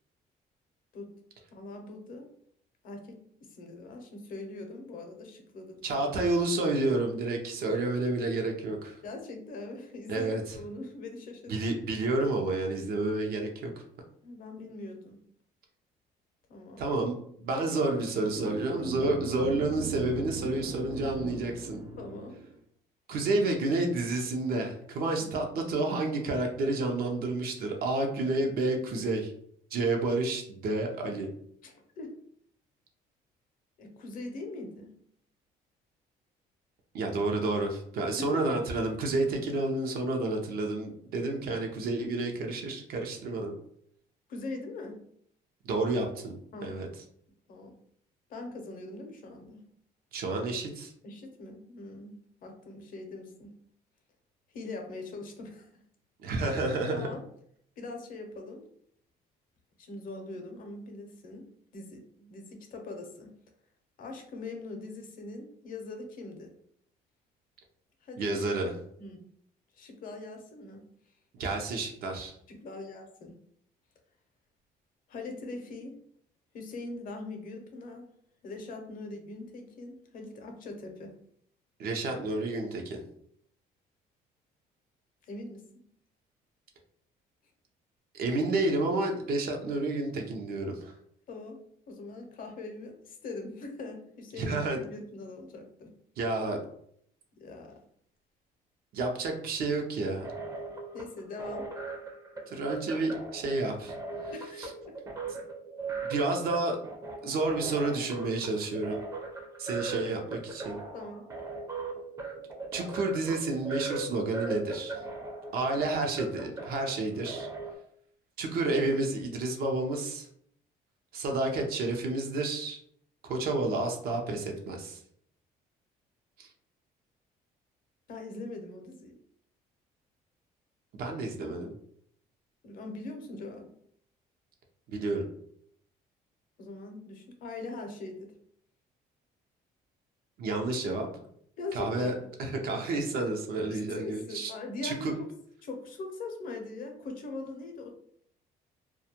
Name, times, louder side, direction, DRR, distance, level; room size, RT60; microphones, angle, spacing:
voice 1, 1.5-2.3 2.8-6.1 9.0-11.5 14.2-15.2 16.5-17.0 19.0-19.2 22.0-22.4 31.6-32.1 33.8-34.9 38.2-38.4 44.3-45.0 46.5-46.9 47.5-47.7 48.3-49.6 51.0-53.5 54.5-55.7 56.9-57.2 57.8-58.6 59.8-63.3 64.0-66.5 68.0-68.4 69.0-69.2 69.7-70.8 72.5-73.3 75.1-76.0 76.5-78.1 78.4-81.1 85.3-85.6 91.3-95.9 97.3-97.8 100.9-101.7 104.3-105.0 110.9-111.3 128.1-129.2 132.6-133.7 136.6-138.3 141.6-142.1 143.7-145.1 145.6-147.9, left 2 dB, 55° left, 4 dB, 0.6 m, -42 dB
voice 2, 5.8-9.0 10.1-10.6 11.5-13.8 16.8-21.8 23.1-29.3 29.7-31.3 36.9-43.5 45.6-46.9 50.1-50.9 56.2-57.1 68.2-68.7 71.3-72.3 81.8-83.0 88.1-90.9 94.4-94.8 96.2-96.6 98.9-100.3 102.5-103.9 104.2-104.3 104.6-104.7 106.1-106.8 107.2-109.0 109.6-110.8 112.7-115.0 115.5-117.5 118.4-120.3 121.1-122.8 123.3-125.0 126.4-126.5 131.0-131.7 134.9-135.2 140.4-141.1 141.7-142.1 142.4-144.5 144.8-145.1, right 2 dB, 65° right, 2 dB, 0.6 m, -30 dB
sound 1, 17.6-22.5, right 3 dB, 90° right, 1.0 m, -39 dB
sound 2, 100.0-117.7, right 3 dB, 20° right, 0.5 m, -39 dB
2.3 x 2.1 x 2.8 m, 0.66 s
cardioid pair, 110°, 17 cm